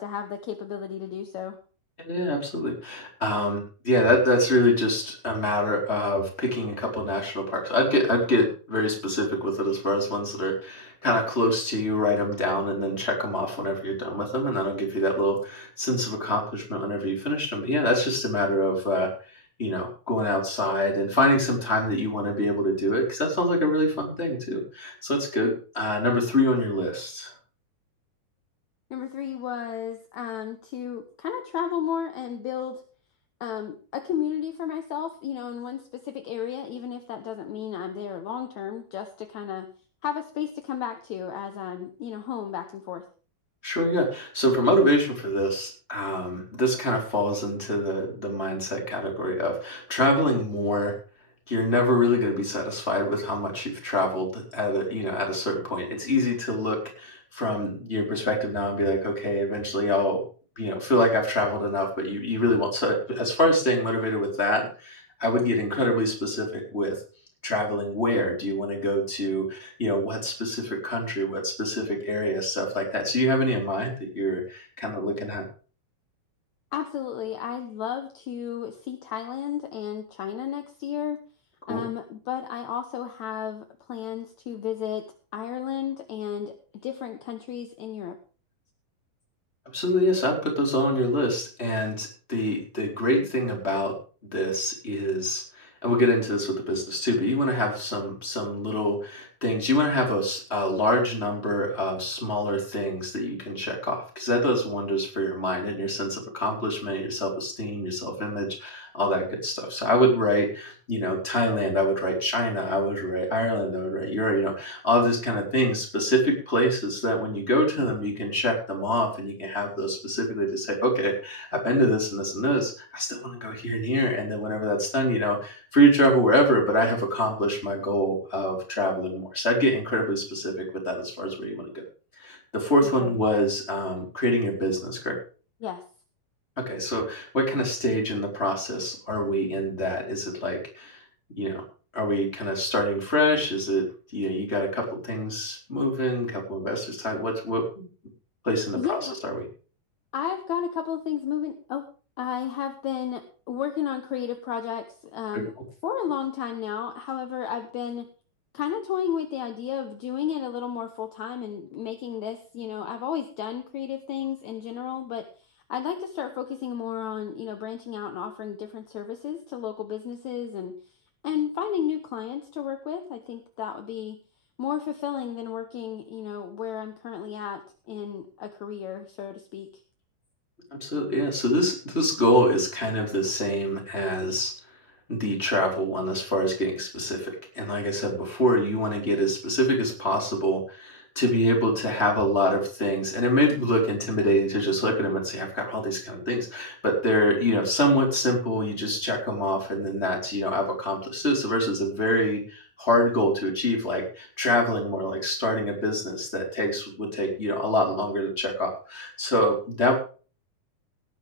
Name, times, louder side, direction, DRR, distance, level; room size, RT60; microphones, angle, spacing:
voice 1, 0.0-1.6 28.9-32.8 33.4-39.7 40.0-43.1 76.7-81.2 81.7-85.1 85.3-88.2 133.0-133.2 135.6-135.8 148.8-149.1 150.1-151.9 152.2-154.9 155.1-155.5 155.8-158.1 158.5-165.3 165.7-170.8 171.2-174.2 174.6-177.6 177.9-179.7, left 10 dB, 65° left, 7 dB, 2.3 m, -32 dB
voice 2, 2.0-19.1 19.6-27.3 43.6-50.9 51.5-60.2 60.6-67.0 67.4-75.4 81.7-81.8 89.7-93.9 94.3-131.8 132.2-135.2 136.6-141.0 141.4-141.6 141.9-143.9 144.1-147.9 148.4-149.5 155.3-155.4 180.7-184.5 185.1-209.9, left 1 dB, 20° left, 0 dB, 4.4 m, -25 dB
18.5 x 11.0 x 3.5 m, 0.37 s
omnidirectional pair, 3.7 m